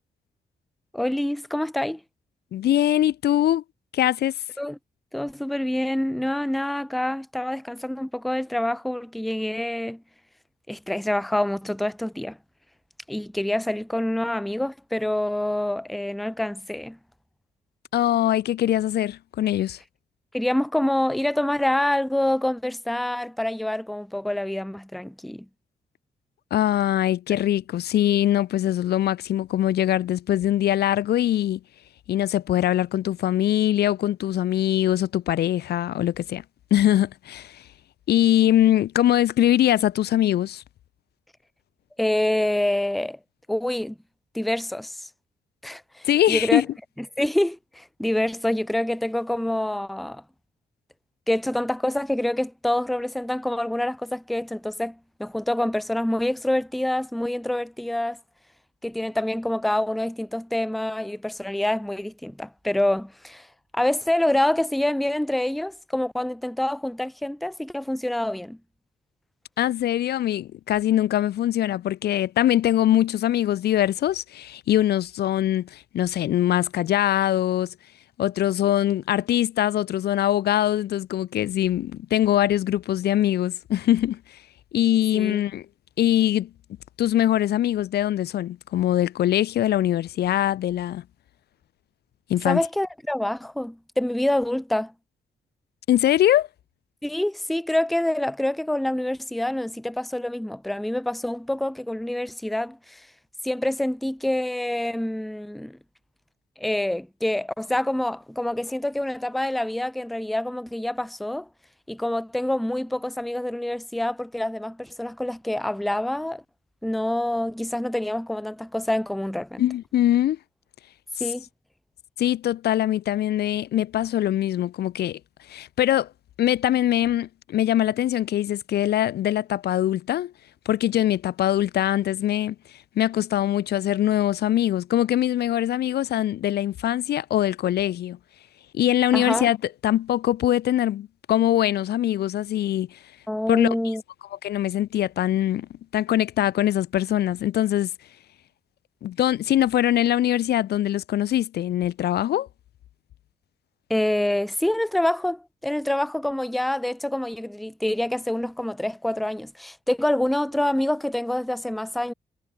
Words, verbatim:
Olis, ¿cómo estáis? Bien, ¿y tú qué haces? Todo, todo súper bien. No, nada, acá estaba descansando un poco del trabajo porque llegué, estra- he trabajado mucho todos estos días y quería salir con unos amigos, pero eh, no alcancé. Ay, ¿qué querías hacer con ellos? Queríamos como ir a tomar algo, conversar, para llevar como un poco la vida más tranquila. Ay, qué rico. Sí, no, pues eso es lo máximo, como llegar después de un día largo y, y no sé, poder hablar con tu familia o con tus amigos o tu pareja o lo que sea. ¿Y mm, cómo describirías a tus amigos? Eh, uy, diversos. Yo creo Sí. que sí, diversos. Yo creo que tengo como que he hecho tantas cosas que creo que todos representan como algunas de las cosas que he hecho. Entonces me junto con personas muy extrovertidas, muy introvertidas, que tienen también como cada uno distintos temas y personalidades muy distintas. Pero a veces he logrado que se lleven bien entre ellos, como cuando he intentado juntar gente, así que ha funcionado bien. En serio, a mí casi nunca me funciona porque también tengo muchos amigos diversos y unos son, no sé, más callados, otros son artistas, otros son abogados, entonces como que sí, tengo varios grupos de amigos. Y, Sí. mm, y tus mejores amigos, ¿de dónde son? ¿Como del colegio, de la universidad, de la ¿Sabes infancia? qué? Del trabajo, de mi vida adulta. ¿En serio? Sí, sí, creo que, de la, creo que con la universidad, no sé si te pasó lo mismo, pero a mí me pasó un poco que con la universidad siempre sentí que, mm, eh, que o sea, como, como que siento que es una etapa de la vida que en realidad como que ya pasó y como tengo muy pocos amigos de la universidad porque las demás personas con las que hablaba no, quizás no teníamos como tantas cosas en común realmente. Ujú. Sí, Sí, total, a mí también me, me pasó lo mismo, como que, pero me, también me, me llama la atención que dices que de la, de la etapa adulta, porque yo en mi etapa adulta antes me, me ha costado mucho hacer nuevos amigos, como que mis mejores amigos son de la infancia o del colegio, y en la ajá. universidad t- tampoco pude tener como buenos amigos así, por lo Oh, mismo, como que no me sentía tan, tan conectada con esas personas, entonces... ¿Dón- si no fueron en la universidad, ¿dónde los conociste? ¿En el trabajo? Eh, sí, en el trabajo, en el trabajo como ya, de hecho como yo te te diría que hace unos como tres cuatro años. Tengo algunos otros amigos que tengo desde hace más años.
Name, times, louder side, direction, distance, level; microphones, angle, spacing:
voice 1, 0.9-2.0 4.6-4.8 5.1-10.0 10.7-12.4 13.1-17.0 20.3-25.5 42.0-43.2 43.5-44.0 44.3-45.1 45.6-46.6 47.2-50.2 51.3-58.2 58.8-63.5 63.7-68.6 85.1-85.4 92.5-94.9 97.0-103.1 103.4-105.8 106.6-111.5 111.9-116.4 116.8-119.6 121.2-121.4 139.1-139.5 143.3-144.0 153.9-162.1, left 1 dB, ahead, 0.5 m, -26 dB
voice 2, 2.5-3.6 3.9-4.3 17.9-19.8 26.5-31.6 32.1-36.4 36.7-37.6 38.1-40.6 46.0-46.7 69.6-77.7 78.2-84.2 84.7-85.7 86.0-86.5 87.0-91.0 92.3-92.6 95.9-96.5 119.6-120.4 122.2-125.2 125.5-126.1 126.4-130.3 130.7-132.6 133.0-138.2 138.7-139.6 139.8-143.0 143.5-143.7 144.4-145.7 145.9-147.9 149.0-152.5, left 12 dB, 70° left, 0.6 m, -22 dB
supercardioid pair, 55°, 17 cm